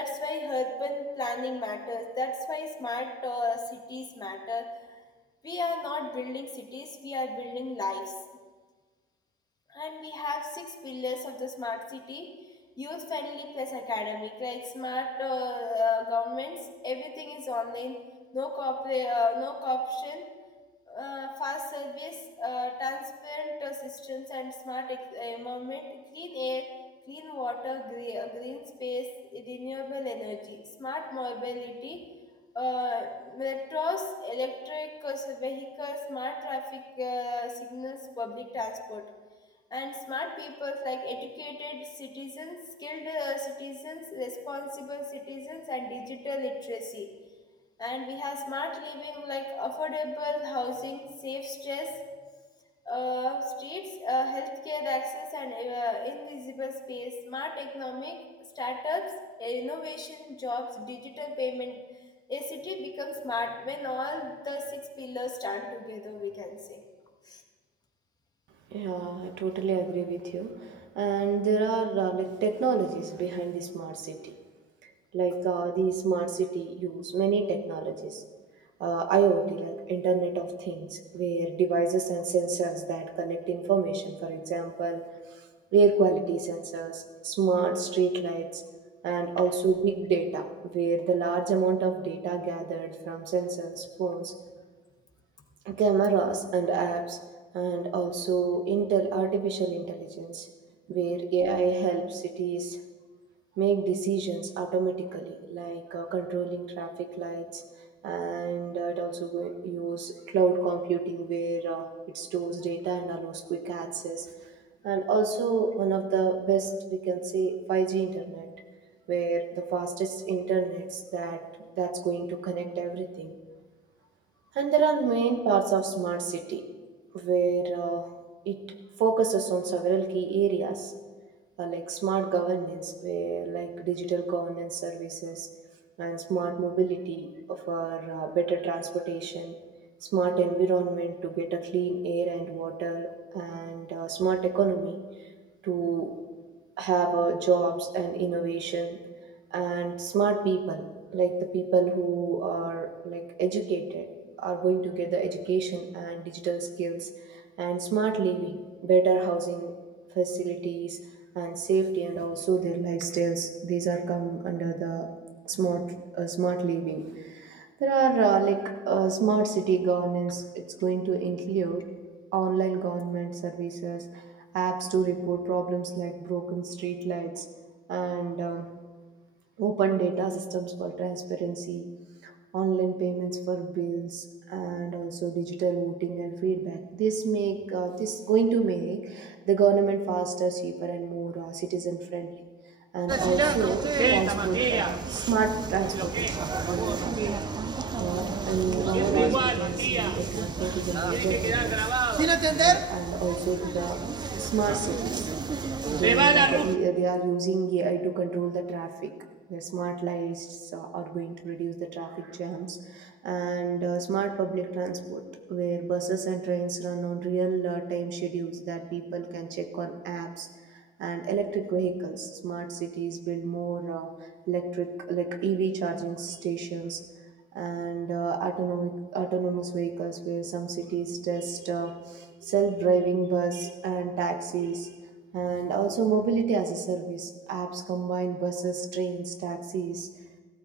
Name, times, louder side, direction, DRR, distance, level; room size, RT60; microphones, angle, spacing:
voice 1, 0.0-5.0 5.4-8.1 9.7-12.3 12.8-18.0 18.3-20.2 20.9-25.9 26.1-26.7 27.1-32.0 32.6-39.0 39.7-47.1 47.8-51.9 52.9-58.2 58.6-59.1 59.4-61.8 62.3-66.8 67.3-67.4, left 2 dB, 20° left, 2 dB, 1.8 m, -34 dB
voice 2, 68.7-74.3 75.1-78.2 78.8-85.0 85.7-88.6 89.0-94.3 95.6-97.2 97.5-100.5 100.9-102.8 103.6-107.6 108.0-111.8 112.1-114.3 114.8-118.5 119.1-121.4 121.8-123.4 124.5-126.6 127.1-128.1 128.4-128.6 129.0-130.9 131.6-135.5 136.0-139.5 140.0-143.1 143.3-145.0 145.6-146.1 146.8-149.0 149.5-150.9 151.1-154.1 154.4-159.7 160.1-161.0 161.3-165.1 165.4-165.8 166.1-171.8 172.3-174.2 174.5-177.4 177.9-178.7 179.6-181.8 182.2-192.3 192.9-197.2 198.0-201.9 202.5-204.0 204.4-205.3 205.9-209.1 209.5-215.2 215.5-220.5 221.0-224.1 224.5-227.0 227.5-234.9 235.3-240.1, right 5 dB, 90° right, 7 dB, 1.3 m, -28 dB
sound 1, 193.1-206.8, right 5 dB, 25° right, 0.5 m, -27 dB
16.5 x 13.0 x 4.1 m, 1.4 s
cardioid pair, 135°, 18 cm